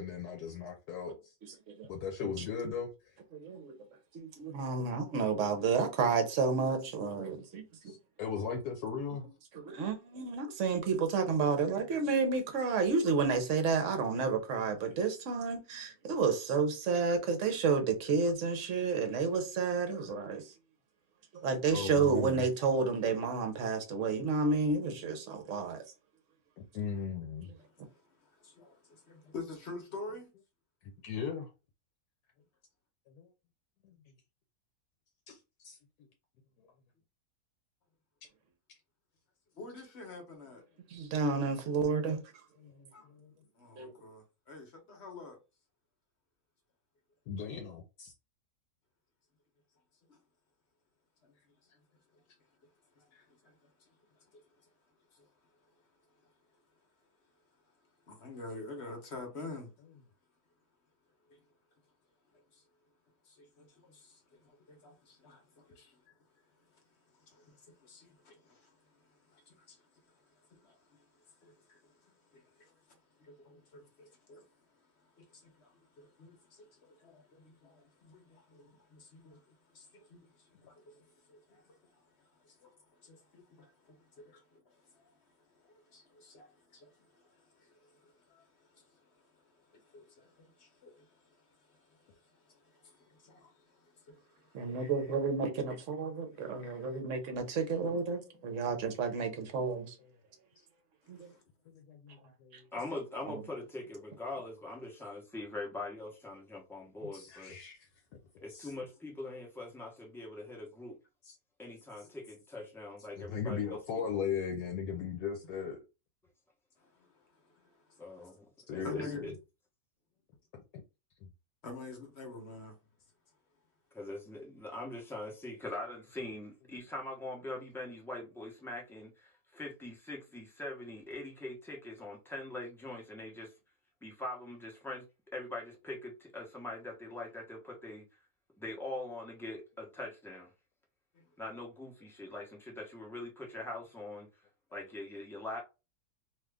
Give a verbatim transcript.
and then I just knocked out. But that shit was good though. Um, I don't know about that. I cried so much. Like, it was like that for real. Mm, I've seen people talking about it. Like, it made me cry. Usually when they say that, I don't never cry. But this time, it was so sad because they showed the kids and shit, and they was sad. It was like, like they oh, showed man. When they told them their mom passed away. You know what I mean? It was just a lot. Mm. This is a true story? Yeah. Where did this shit happen at? Down in Florida. Oh, God. Hey, shut the hell up. Damn. I gotta, I gotta tap in. And niggas really making a poll? Are you really making a ticket order? Or y'all just like making polls? I'm gonna I'm gonna put a ticket regardless, but I'm just trying to see if everybody else trying to jump on board. But it's too much people in here for us not to be able to hit a group anytime ticket touchdowns like everybody. It could be a four leg and it could be just that. So seriously. I mean, it's never mind. Cause it's I'm just trying to see, cause I done seen each time I go on B R B Ben, these white boys smacking fifty, sixty, seventy, eighty K tickets on ten leg joints, and they just be five of them just friends. Everybody just pick a t- uh, somebody that they like that they'll put they they all on to get a touchdown. Not no goofy shit, like some shit that you would really put your house on, like your your, your lap.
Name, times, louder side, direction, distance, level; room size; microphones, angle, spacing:
voice 1, 0.0-1.3 1.9-3.1 7.8-9.3 21.7-22.4 26.7-27.5 30.8-31.5 33.1-33.3 33.8-34.0 35.3-35.4 35.6-35.8 42.6-43.3 47.3-48.1 53.1-53.2 65.8-65.9 88.3-88.4 93.4-93.5 107.0-107.9 108.5-108.7 111.2-111.3 113.2-115.8 118.7-119.3 121.2-121.3, left 6 dB, 80° left, 1.1 m, -38 dB
voice 2, 3.3-3.7 4.1-7.9 9.5-20.5 21.3-25.8 40.9-42.2 43.8-43.9 94.5-100.0 101.1-101.2, right 4 dB, 60° right, 1.0 m, -31 dB
voice 3, 27.7-30.3 39.6-40.6 42.9-43.1 43.5-45.4 50.1-50.2 51.2-51.3 51.8-51.9 53.3-53.9 54.3-54.4 55.1-55.3 58.1-59.7 61.3-61.4 62.5-62.6 63.2-66.0 66.7-66.8 67.1-74.5 75.0-82.0 82.3-94.9 96.3-97.0 101.0-101.2 116.8-118.3 118.8-119.2 121.6-122.8 141.1-141.2, left 3 dB, 50° left, 1.1 m, -50 dB
voice 4, 102.7-107.6 108.4-111.0 111.6-114.2 118.0-119.3 123.9-133.5 134.0-135.0 135.3-138.0 138.6-140.5 141.4-144.3 144.7-145.6, left 2 dB, ahead, 0.5 m, -43 dB
2.8 x 2.4 x 3.3 m
omnidirectional pair, 1.7 m